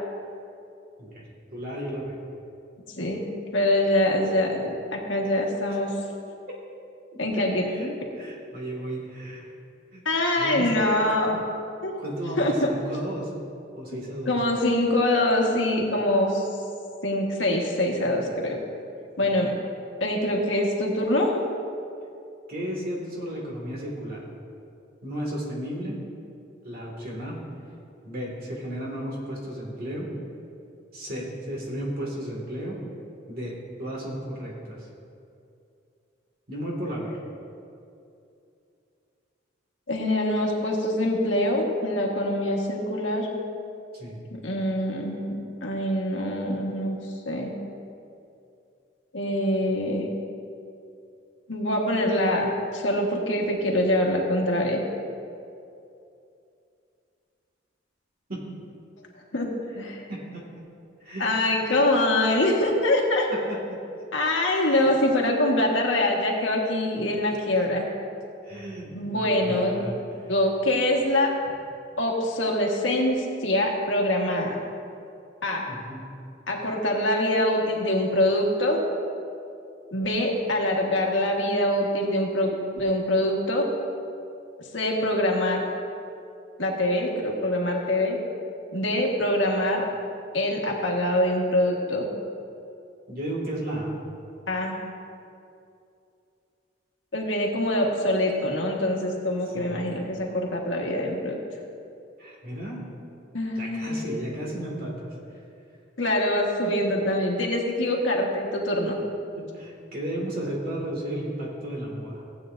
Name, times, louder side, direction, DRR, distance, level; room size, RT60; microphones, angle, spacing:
voice 1, 1.5-2.2 7.3-9.5 9.9-10.0 10.4-11.0 12.0-13.3 13.8-14.4 19.2-19.3 22.5-24.2 25.0-26.0 26.6-27.4 28.0-30.1 30.9-32.8 33.3-34.8 36.5-37.2 43.9-44.2 58.3-58.4 60.1-60.4 61.0-61.4 61.7-61.9 63.3-63.6 64.6-64.9 67.0-67.4 68.4-70.0 75.7-76.0 93.1-93.9 99.5-99.7 102.2-102.8 103.6-105.1 106.6-106.7 109.3-112.2, right 1 dB, 50° right, -2 dB, 2.0 m, -34 dB
voice 2, 3.0-5.9 7.2-7.6 10.0-11.4 11.8-11.9 12.4-12.7 14.3-16.5 17.0-18.6 19.2-19.5 20.0-21.4 39.9-43.3 44.3-45.3 45.6-47.5 49.1-50.1 51.5-54.8 59.3-60.1 61.2-63.3 64.1-67.8 68.9-69.9 70.3-71.3 72.0-74.6 75.4-75.7 76.5-78.8 79.9-83.7 84.7-85.7 86.6-88.2 88.7-89.8 90.3-92.1 94.5-94.8 97.1-101.4 103.3-104.1 106.0-108.9, left 1 dB, 85° left, -1 dB, 1.5 m, -24 dB
15.5 x 8.5 x 2.6 m, 2.6 s
head